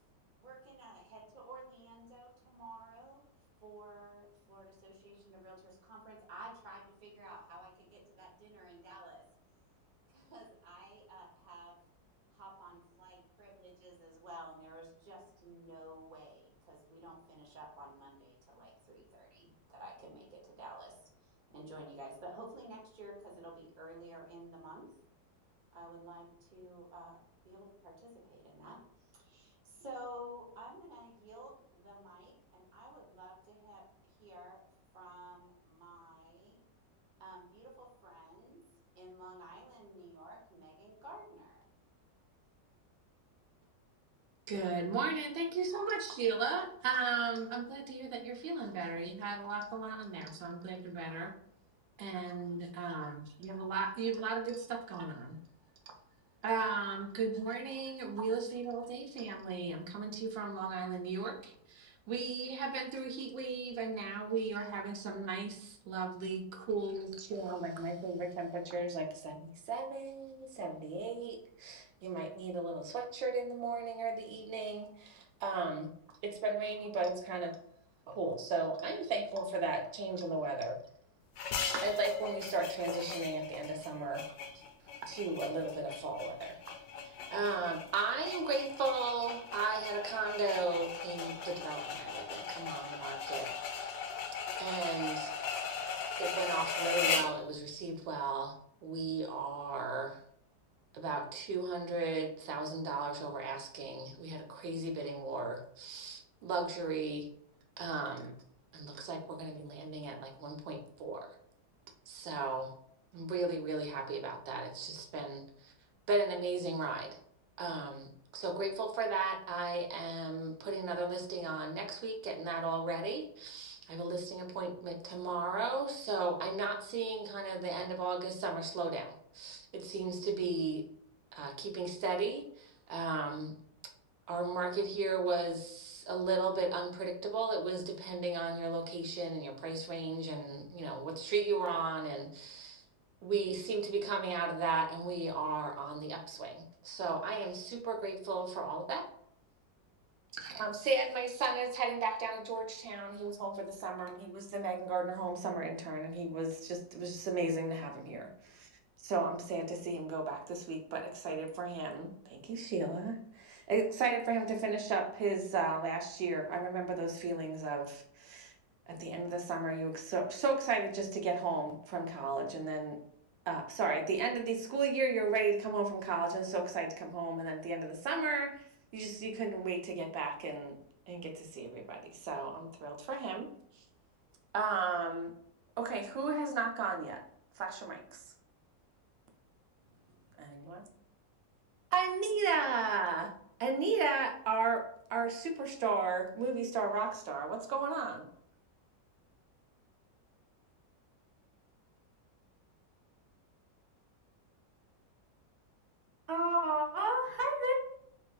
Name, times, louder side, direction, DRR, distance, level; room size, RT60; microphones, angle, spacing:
voice 1, 0.4-3.2 3.6-9.2 10.1-11.8 12.4-25.0 25.7-34.6 34.9-36.6 37.2-38.6 39.0-41.7, right 1 dB, 40° right, -3 dB, 0.7 m, -52 dB
voice 2, 44.5-51.3 52.0-55.4 56.4-75.9 76.2-77.6 78.1-80.8 81.6-84.2 85.1-86.6 87.0-93.5 93.8-93.9 94.6-95.3 96.2-98.6 98.8-100.2 100.9-107.3 107.8-108.3 108.7-111.3 112.1-112.7 113.1-115.7 116.1-117.2 117.6-130.8 131.3-133.5 134.3-142.8 143.2-149.1 150.3-158.7 159.0-168.5 168.9-173.0 173.5-178.7 178.9-180.7 181.1-183.5 183.7-183.8 184.5-185.3 185.8-187.2 187.6-188.2 190.4-190.8 191.9-193.3 193.6-194.8 195.1-198.3, right 4 dB, 90° right, 4 dB, 1.3 m, -35 dB
sound 1, 81.4-97.4, left 6 dB, 80° left, 1.2 m, -39 dB
voice 3, 206.3-207.7, right 1 dB, 65° right, -1 dB, 1.1 m, -31 dB
3.4 x 3.0 x 2.5 m, 0.65 s
omnidirectional pair, 1.9 m